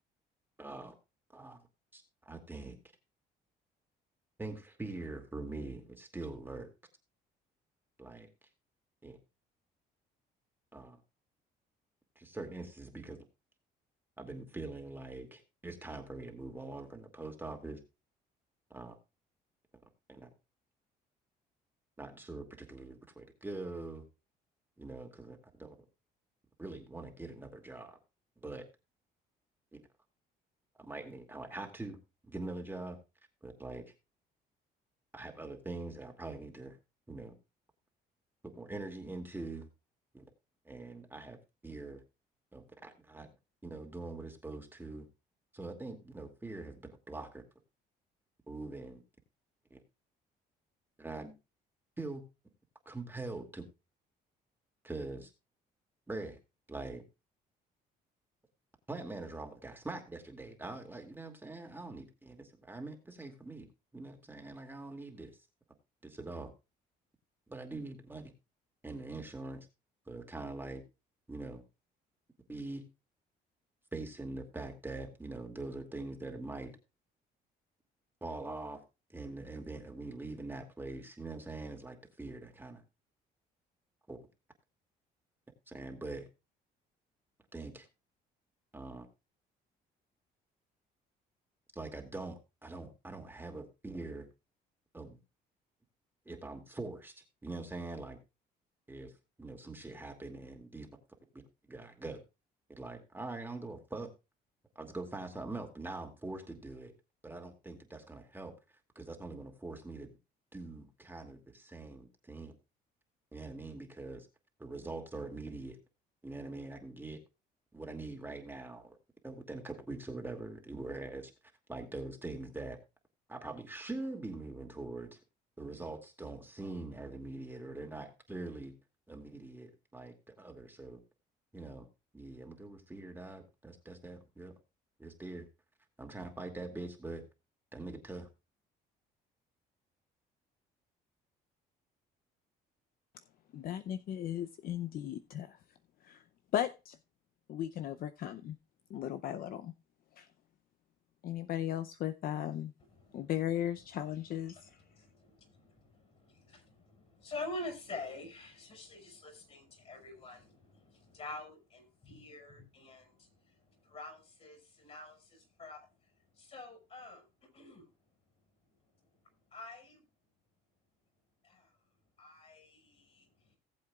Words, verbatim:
Uh, uh, I think I think fear for me it still lurks. Like in uh, to certain instances because I've been feeling like it's time for me to move on from the post office. Uh, you know, and I'm not sure particularly which way to go. You know, because I don't really want to get another job, but you know, I might need, I might have to get another job, but like I have other things that I probably need to, you know, put more energy into, you know, and I have fear of that not, you know, doing what it's supposed to. So I think, you know, fear has been a blocker for moving. And I feel compelled to, because, bruh, like, plant manager almost got smacked yesterday, dog. Like, you know what I'm saying? I don't need to be in this environment. This ain't for me. You know what I'm saying? Like, I don't need this, this at all. But I do need the money and the insurance. But kind of like, you know, be facing the fact that, you know, those are things that might fall off in the event of me leaving that place. You know what I'm saying? It's like the fear that kind of hold. You know what I'm saying? But I think uh, it's like I don't, I don't, I don't have a fear of if I'm forced. You know what I'm saying? Like if, you know, some shit happened and these motherfuckers be, you gotta go. It's like, all right, I don't give a fuck. I'll just go find something else. But now I'm forced to do it. But I don't think that that's going to help because that's only going to force me to do kind of the same thing. You know what I mean? Because the results are immediate. You know what I mean? I can get what I need right now, you know, within a couple of weeks or whatever. Whereas like those things that I probably should be moving towards, the results don't seem as immediate or they're not clearly immediate like the other. So, you know, yeah, I'm gonna go with fear, dog. That's that's that. Yep, it's there. I'm trying to fight that bitch, but that nigga tough. That nigga is indeed tough. But we can overcome little by little. Anybody else with um, barriers, challenges? So I want to say, especially just listening to everyone, doubt and fear and paralysis, analysis, para- so um, I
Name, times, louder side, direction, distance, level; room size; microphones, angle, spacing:
voice 1, 0.6-0.9 1.3-1.6 1.9-2.8 4.4-6.7 8.0-8.3 9.0-9.2 10.7-11.0 12.2-13.2 14.2-17.8 18.7-19.0 20.1-20.3 22.0-24.0 24.8-25.8 26.6-28.0 28.4-28.6 30.9-32.0 32.2-33.0 33.4-33.9 35.1-36.8 37.1-37.4 38.4-39.7 40.1-40.3 40.6-41.4 41.6-42.0 42.5-43.3 43.6-45.1 45.5-47.4 48.5-49.0 49.7-49.8 51.0-51.3 52.0-52.2 52.9-53.6 54.8-55.3 56.1-56.4 56.7-57.0 58.9-63.7 63.9-65.4 66.0-66.5 67.5-68.3 68.8-69.7 70.1-70.8 71.3-71.6 72.5-72.8 73.9-76.8 78.2-78.8 79.1-82.8 84.1-84.2 85.7-86.3 87.5-87.9 88.7-89.1 91.7-94.3 94.9-95.2 96.3-98.2 98.9-99.1 99.4-100.9 101.3-101.4 101.7-102.2 102.8-104.1 104.8-106.9 107.2-108.6 109.0-110.2 110.5-112.5 113.3-114.3 114.6-115.8 116.2-117.2 117.7-119.0 119.2-121.3 121.7-122.8 123.3-125.2 125.6-128.7 129.1-131.0 131.5-131.9 132.1-134.5 135.0-135.5 136.0-137.2 137.7-138.3, right 2 dB, 10° right, 2.4 m, -43 dB
voice 2, 143.5-145.6 146.0-146.2 146.5-147.0 147.5-148.6 148.9-149.7 150.2-150.3 151.2-152.7 153.1-154.8, left 11 dB, 60° left, 0.6 m, -36 dB
voice 3, 152.9-153.3 154.5-167.3 167.5-167.9 169.2-170.0 171.4-171.7 172.2-173.6, left 2 dB, 35° left, 5.7 m, -47 dB
19.0 x 7.7 x 2.4 m
cardioid pair, 110°, 17 cm